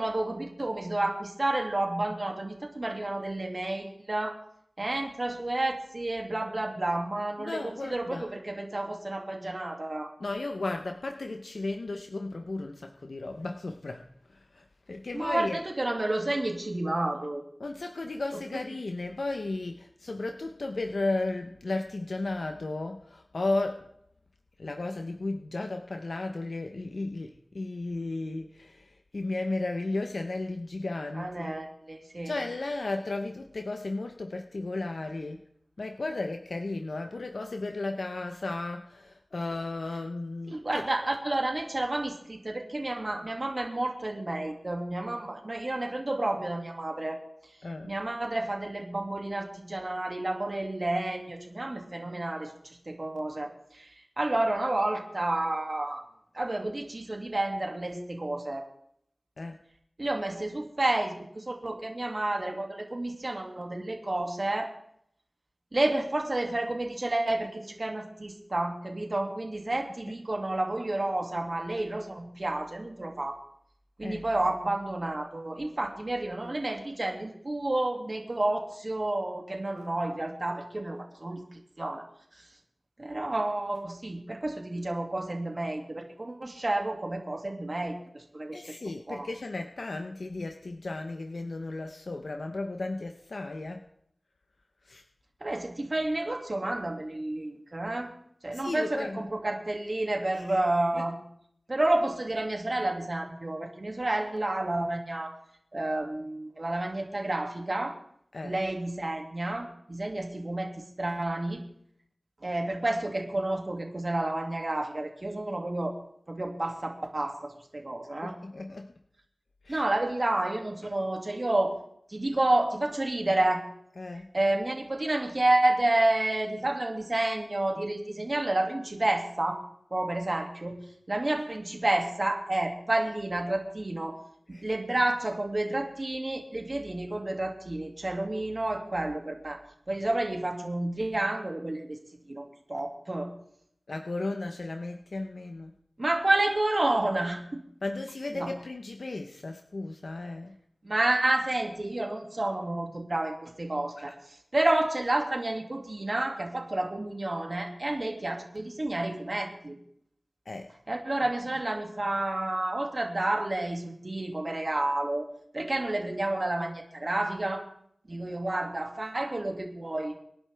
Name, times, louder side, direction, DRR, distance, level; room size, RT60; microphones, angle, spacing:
voice 1, 0.0-4.4 4.8-10.1 15.1-17.4 31.2-32.3 40.5-47.2 47.8-52.5 52.9-53.9 54.2-56.0 56.3-58.6 60.0-64.7 65.7-73.4 74.0-81.4 81.8-82.0 83.0-88.6 89.1-89.3 95.4-98.1 98.4-101.2 101.7-105.4 105.7-107.9 108.4-111.6 112.4-116.0 116.3-118.3 119.7-121.8 122.1-123.7 124.3-129.6 129.9-130.8 131.1-134.2 134.5-139.6 139.9-142.0 142.3-143.3 146.0-147.6 148.3-148.5 150.8-154.1 154.5-159.8 160.9-165.3 165.5-167.6 168.1-170.1, right 2 dB, 50° right, 2 dB, 2.3 m, -30 dB
voice 2, 7.4-8.3 10.2-14.0 14.3-15.6 17.6-23.9 24.6-31.6 32.2-35.4 35.8-40.8 47.6-47.9 59.4-59.6 74.0-74.2 88.5-93.9 94.8-95.0 98.5-99.3 100.3-100.6 100.9-101.1 108.3-108.6 118.1-118.9 119.6-119.8 124.0-124.3 134.5-134.6 143.9-145.7 147.8-150.6 160.5-160.7, left 2 dB, 85° left, 5 dB, 0.8 m, -34 dB
26.0 x 11.0 x 3.5 m, 0.69 s
wide cardioid pair, 60°, 0 cm